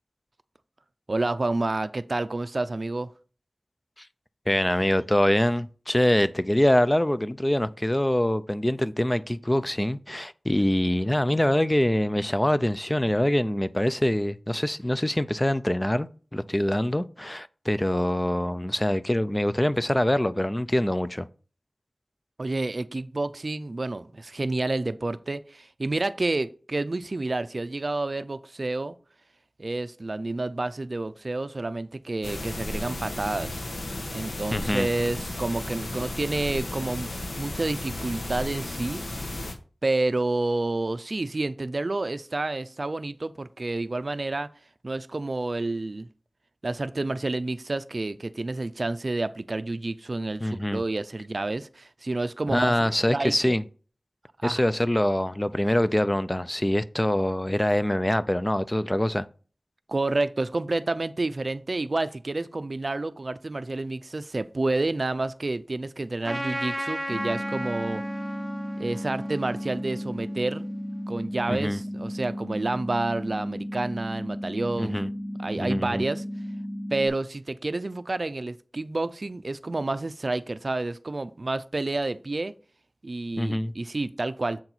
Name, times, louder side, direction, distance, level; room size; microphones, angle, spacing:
voice 1, 1.1-3.1 22.4-28.9 29.6-33.6 34.1-37.1 37.4-39.0 39.8-44.5 44.8-46.1 46.6-53.6 54.4-54.6 59.9-68.0 68.8-70.7 71.1-75.1 75.4-76.2 76.9-82.5 83.0-84.6, right 2 dB, 55° right, 0.4 m, -29 dB
voice 2, 4.5-21.3 34.5-34.9 50.4-50.8 52.5-53.6 54.4-59.3 71.5-71.8 74.8-75.1 75.6-76.0 83.4-83.7, left 1 dB, 20° left, 0.4 m, -24 dB
sound 1, 32.2-39.5, left 1 dB, 80° left, 1.1 m, -34 dB
Trumpet, 66.2-70.9, equal, 10° right, 1.0 m, -35 dB
sound 2, 67.1-77.1, equal, 55° left, 1.3 m, -34 dB
7.5 x 4.4 x 4.1 m
wide cardioid pair, 60°, 0 cm